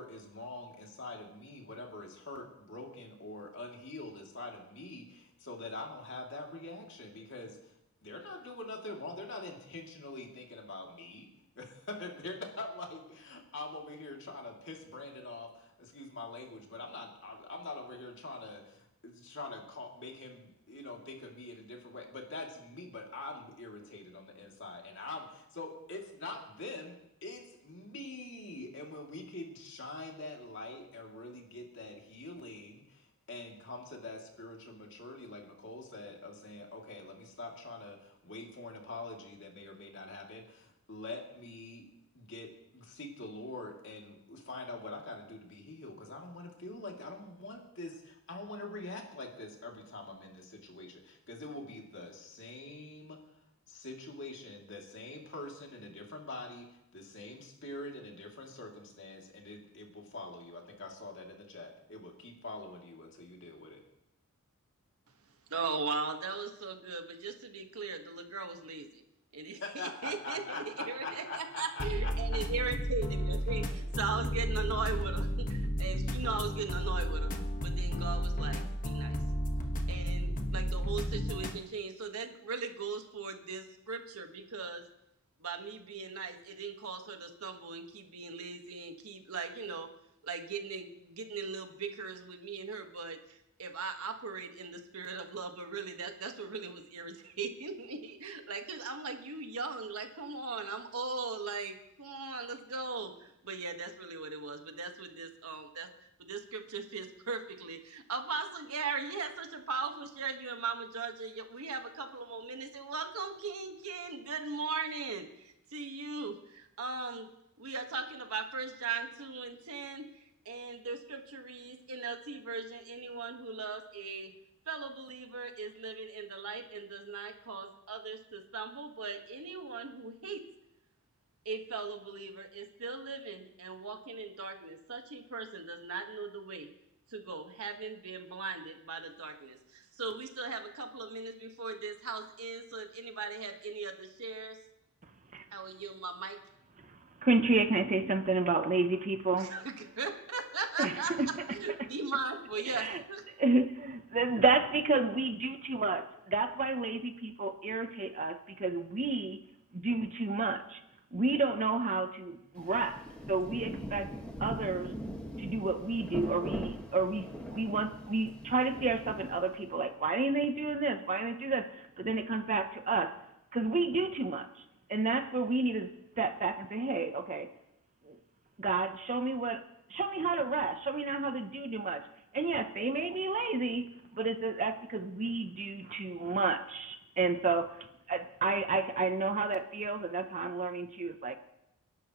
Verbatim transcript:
is wrong inside of me, whatever is hurt, broken, or unhealed inside of me, so that I don't have that reaction, because they're not doing nothing wrong. They're not intentionally thinking about me. They're not like, I'm over here trying to piss Brandon off, excuse my language, but I'm not, I'm not over here trying to, trying to call, make him, you know, think of me in a different way. But that's me, but I'm irritated on the inside. And I'm, so it's not them, it's me. And when we can shine that light and really get that healing and come to that spiritual maturity, like Nicole said, of saying, okay, let me stop trying to wait for an apology that may or may not happen. Let me get seek the Lord and find out what I got to do to be healed, because I don't want to feel like that. I don't want this. I don't want to react like this every time I'm in this situation, because it will be the same situation, the same person in a different body, the same spirit in a different circumstance, and it, it will follow you. I think I saw that in the chat. It will keep following you until you deal with it. Oh, wow. That was so good. But just to be clear, the little girl was lazy. And it, and it irritated me. So I was getting annoyed with her. And you know I was getting annoyed with her. But then God was like, be nice. And like the whole situation changed. So that really goes for this scripture, because by me being nice, it didn't cause her to stumble and keep being lazy and keep like, you know, like getting in, getting in little bickers with me and her. But if I operate in the spirit of love, but really that, that's what really was irritating me. Like, cause I'm like, you young, like, come on, I'm old, like, come on, let's go. But yeah, that's really what it was. But that's what this, um, that's what this scripture fits perfectly. Apostle Gary, you had such a powerful share, you and Mama Georgia. We have a couple of more minutes, and welcome, King Ken. Good morning to you. Um, we are talking about First John two and ten. And the scripture reads, N L T version, anyone who loves a fellow believer is living in the light and does not cause others to stumble. But anyone who hates a fellow believer is still living and walking in darkness. Such a person does not know the way to go, having been blinded by the darkness. So we still have a couple of minutes before this house ends. So if anybody have any other shares, I will yield my mic. Quintria, can I say something about lazy people? Be mindful, yeah. That's because we do too much. That's why lazy people irritate us, because we do too much. We don't know how to rest, so we expect others to do what we do, or we or we we want we try to see ourselves in other people. Like, why didn't they do this? Why didn't they do this? But then it comes back to us, because we do too much, and that's where we need to step back and say, hey, okay, God, show me what, show me how to rest. Show me not how to do too much. And yes, they may be lazy, but it's that's because we do too much. And so I, I I know how that feels, and that's how I'm learning too. It's like,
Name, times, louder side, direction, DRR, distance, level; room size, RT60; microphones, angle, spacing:
voice 1, 0.0-7.7 8.0-11.3 11.6-41.9 42.1-53.2 53.7-63.8 69.6-72.4, left 2 dB, 55° left, 0 dB, 2.6 m, -44 dB
voice 2, 65.5-69.0 69.3-77.3 77.6-79.2 79.9-84.8 85.4-89.9 90.2-105.9 106.2-117.3 117.6-124.3 124.7-130.4 131.4-136.7 137.1-144.6 145.5-146.4 149.4-153.2, right 4 dB, 80° right, 5 dB, 1.5 m, -39 dB
sound 1, 71.8-81.6, equal, 35° left, 1.3 m, -33 dB
voice 3, 146.8-149.5 150.8-151.3 152.7-153.0 153.4-159.4 159.7-160.8 161.1-163.0 163.3-164.1 164.4-165.0 165.4-173.1 173.5-174.5 174.9-175.9 176.2-177.5 178.0-178.2 178.6-179.6 179.9-182.0 182.3-183.9 184.1-191.4, right 3 dB, 35° right, 9 dB, 0.7 m, -31 dB
Rain, 162.6-169.8, equal, 5° left, 1.6 m, -41 dB
29.5 x 11.5 x 3.1 m, 0.82 s
head